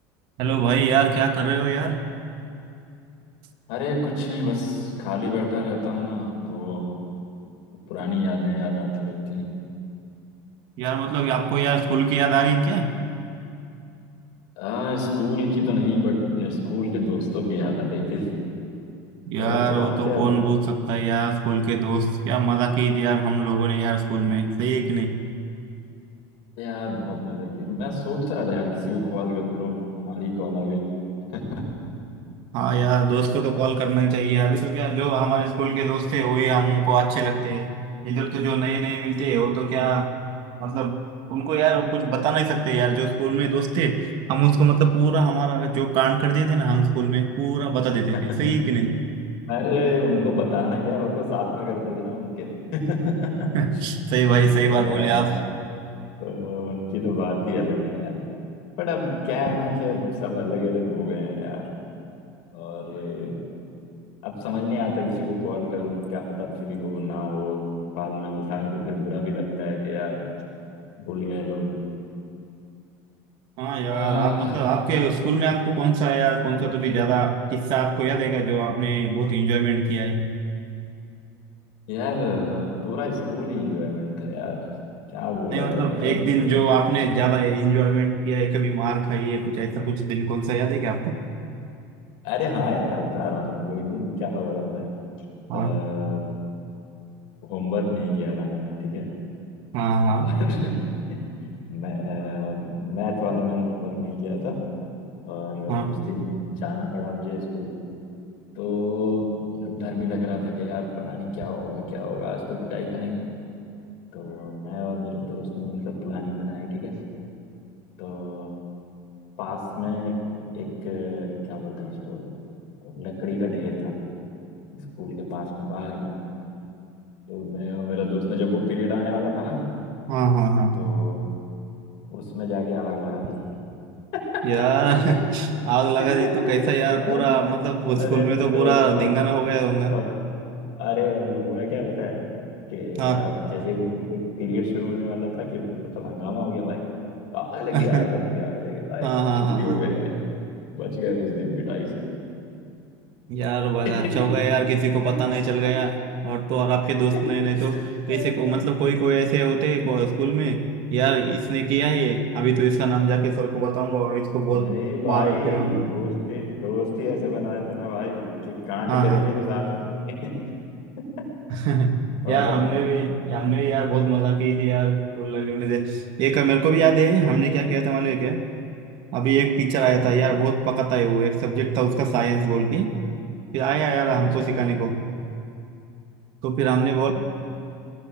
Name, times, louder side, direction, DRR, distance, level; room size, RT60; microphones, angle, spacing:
voice 1, 0.4-2.0 10.8-12.9 19.3-25.2 32.5-37.7 38.0-40.1 40.6-41.0 41.3-44.0 44.3-49.0 53.5-55.4 73.6-80.3 85.5-91.2 95.5-95.8 99.7-100.3 105.7-106.0 130.1-130.8 134.4-140.0 143.0-143.3 147.7-148.1 149.0-149.9 153.3-164.8 165.1-165.9 168.9-169.3 171.5-178.4 179.1-182.9 183.5-185.0 186.4-187.1, right 6 dB, 55° right, 6 dB, 1.9 m, -22 dB
voice 2, 3.7-6.9 7.9-9.5 14.6-18.3 19.4-20.4 26.6-30.8 31.3-31.4 48.1-48.5 49.5-53.5 54.4-55.3 56.2-58.2 58.8-61.6 62.5-63.4 64.2-67.6 67.9-70.2 71.0-71.7 73.9-74.6 81.9-84.6 85.1-86.6 92.2-94.9 95.5-96.2 97.4-99.1 100.2-100.7 101.7-104.6 105.2-107.7 108.5-113.3 114.1-116.9 118.0-118.5 119.4-120.1 120.5-122.3 122.8-124.0 124.7-126.1 127.3-129.7 130.7-131.2 132.1-133.4 134.1-134.4 134.9-135.2 136.0-137.3 137.9-138.3 138.5-139.2 139.9-140.1 140.8-142.2 142.7-146.8 147.3-149.1 149.4-150.1 150.7-152.0 153.8-153.9 155.3-155.7 156.8-157.2 157.5-157.8 158.1-158.6 164.5-170.3 171.0-171.3 172.1-172.7 173.3-173.5 179.9-180.1 184.4-184.5 187.1-187.2, left 3 dB, 65° left, -1 dB, 6.2 m, -28 dB
21.5 x 17.5 x 7.9 m, 2.5 s
supercardioid pair, 135°, 9 cm